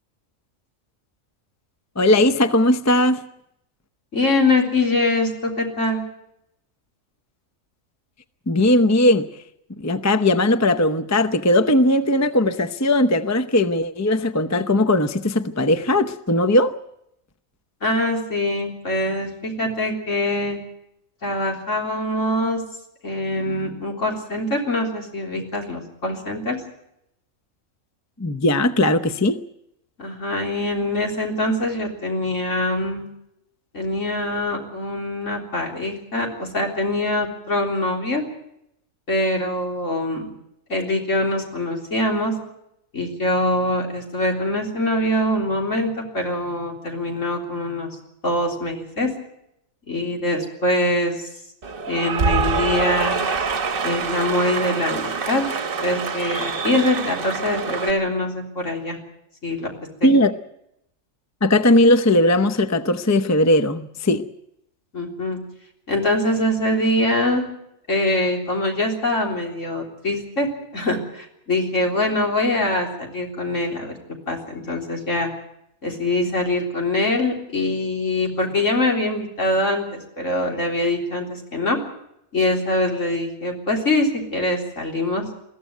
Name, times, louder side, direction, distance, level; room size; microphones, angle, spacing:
voice 1, 2.0-3.2 8.5-9.3 9.8-16.7 28.2-29.4 60.0-60.3 61.4-64.2, left 1 dB, 15° left, 0.6 m, -18 dB
voice 2, 4.1-6.0 17.8-20.6 21.2-22.6 23.0-26.6 30.0-33.1 33.7-38.2 39.1-40.3 40.7-42.3 42.9-48.0 48.2-49.1 49.9-51.3 51.9-53.2 53.8-55.4 55.8-59.0 59.4-59.7 60.0-60.1 64.9-65.4 65.9-67.4 67.9-73.9 74.3-75.3 75.8-79.9 80.2-81.8 82.3-85.2, left 1 dB, 65° left, 4.1 m, -23 dB
Cheering / Applause, 51.6-57.9, right 5 dB, 45° right, 1.2 m, -25 dB
22.0 x 15.0 x 9.3 m
omnidirectional pair, 1.4 m